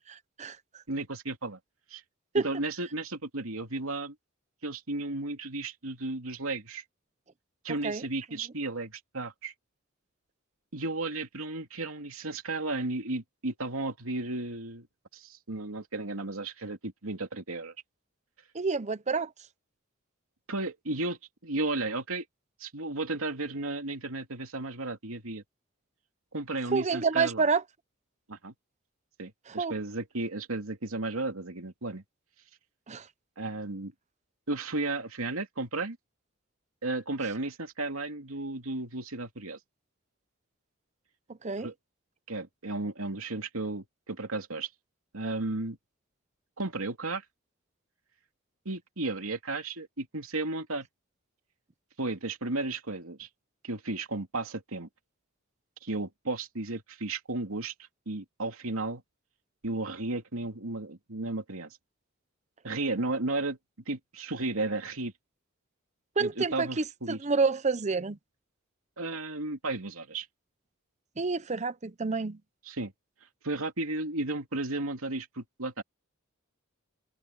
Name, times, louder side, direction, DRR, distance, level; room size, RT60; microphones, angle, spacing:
voice 1, 0.1-0.6 2.3-2.5 7.7-8.0 18.5-19.3 26.7-27.6 29.5-29.7 32.9-33.1 41.4-41.7 66.2-66.7 67.1-68.2 71.2-72.4, right 4 dB, 35° right, 0.7 m, -28 dB
voice 2, 0.9-1.6 1.9-2.0 2.3-4.1 4.6-6.8 7.6-9.5 10.7-14.9 15.1-17.7 20.5-22.2 22.6-25.4 26.3-27.5 28.3-28.5 29.2-32.0 33.4-33.9 34.5-36.0 36.8-39.6 41.6-41.7 42.3-44.7 45.1-45.8 46.6-47.2 48.6-50.9 52.0-53.3 53.6-54.9 55.8-57.7 58.1-59.0 59.6-61.8 62.6-63.6 63.9-65.1 66.2-67.2 69.0-70.3 72.7-72.9 73.4-75.8, right 2 dB, 85° right, 2.8 m, -34 dB
open air
head